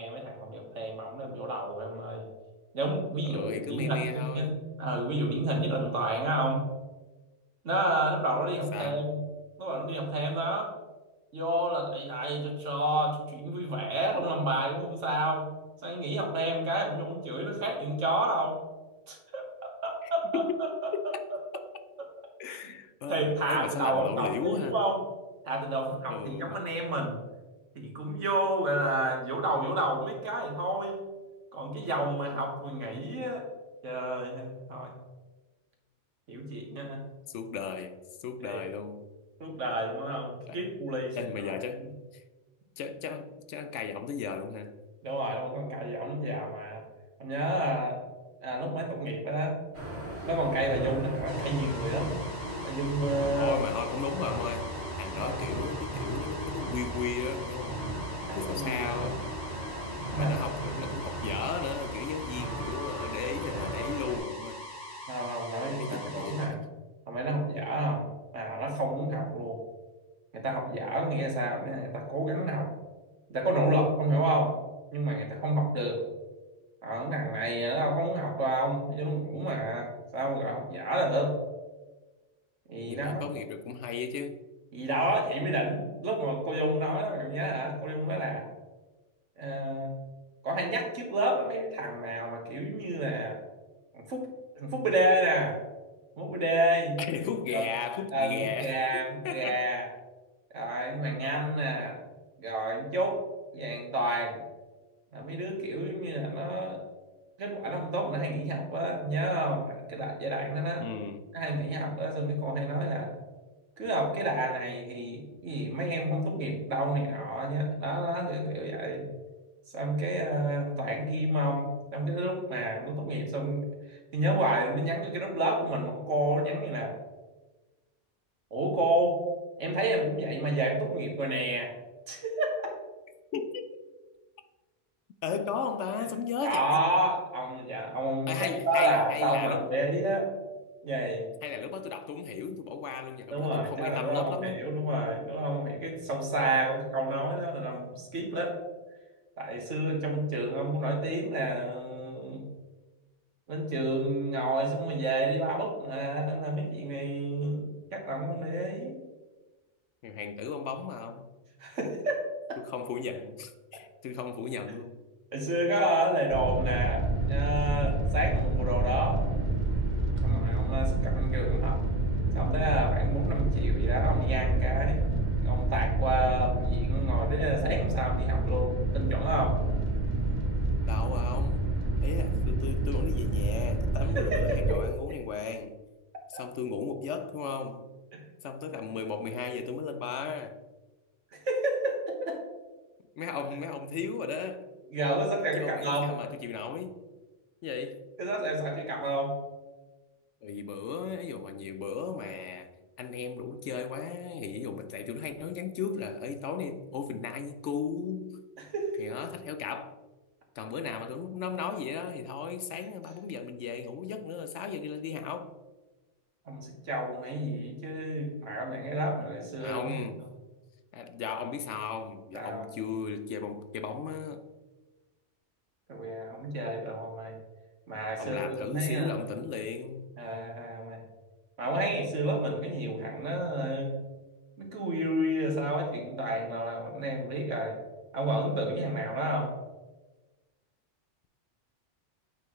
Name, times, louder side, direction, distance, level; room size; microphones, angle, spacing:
voice 1, 0.0-2.3 2.7-6.6 7.6-9.2 9.6-10.7 11.3-15.5 15.8-18.6 19.1-21.4 22.5-22.7 23.1-25.0 25.5-27.2 27.8-31.0 31.5-33.4 33.8-34.9 36.3-37.0 38.4-38.6 39.4-41.2 41.4-41.9 45.0-46.8 47.2-48.0 48.4-49.6 50.2-52.2 52.6-53.6 55.1-55.4 58.3-59.2 60.1-60.4 60.7-60.9 65.1-66.6 67.1-69.6 70.3-72.7 73.3-74.5 74.9-76.0 76.8-81.3 82.7-83.2 84.7-88.4 89.4-89.9 90.4-93.4 93.9-94.3 94.6-95.6 96.2-97.0 97.5-97.7 98.1-99.8 100.5-102.0 102.4-103.2 103.5-104.4 105.1-106.8 107.4-110.9 111.3-113.1 113.8-119.0 119.7-126.9 128.5-129.2 129.6-131.7 132.1-132.6 136.4-138.3 138.7-140.3 140.8-141.3 143.3-148.6 149.4-152.5 153.5-157.6 157.9-159.0 161.6-162.3 165.3-169.2 170.2-171.8 172.3-175.0 175.4-179.6 184.2-184.8 186.3-186.4 188.1-188.2 191.3-192.4 194.9-196.1 198.2-199.4 208.7-209.0 216.5-220.0 222.3-222.7 225.9-227.3 227.9-229.1 230.2-231.0 231.6-233.9 234.6-237.8 238.1-239.5, right 1 dB, 85° right, 1.7 m, -30 dB
voice 2, 3.3-4.6 8.7-9.0 20.0-20.6 20.9-21.0 22.4-24.8 26.1-26.6 37.3-39.1 40.5-40.6 41.2-42.2 42.8-44.8 53.3-57.8 58.2-59.3 60.1-64.7 65.7-66.7 82.9-84.4 97.0-99.7 110.8-111.3 133.3-133.6 135.2-136.8 138.3-139.7 141.4-144.7 160.0-161.3 162.6-165.0 180.8-181.7 182.0-185.8 186.3-187.9 188.4-190.6 193.2-194.7 195.5-197.0 197.6-198.0 200.4-202.7 203.0-208.4 209.0-209.9 210.6-215.5 219.6-220.3 220.9-224.4 228.2-230.1, left 6 dB, 75° left, 0.9 m, -36 dB
sound 1, 49.7-64.2, right 1 dB, 65° right, 2.2 m, -36 dB
sound 2, 51.2-66.5, left 1 dB, 60° left, 2.3 m, -43 dB
sound 3, 166.3-184.7, right 2 dB, 40° right, 1.0 m, -28 dB
8.6 x 5.6 x 3.1 m
omnidirectional pair, 1.2 m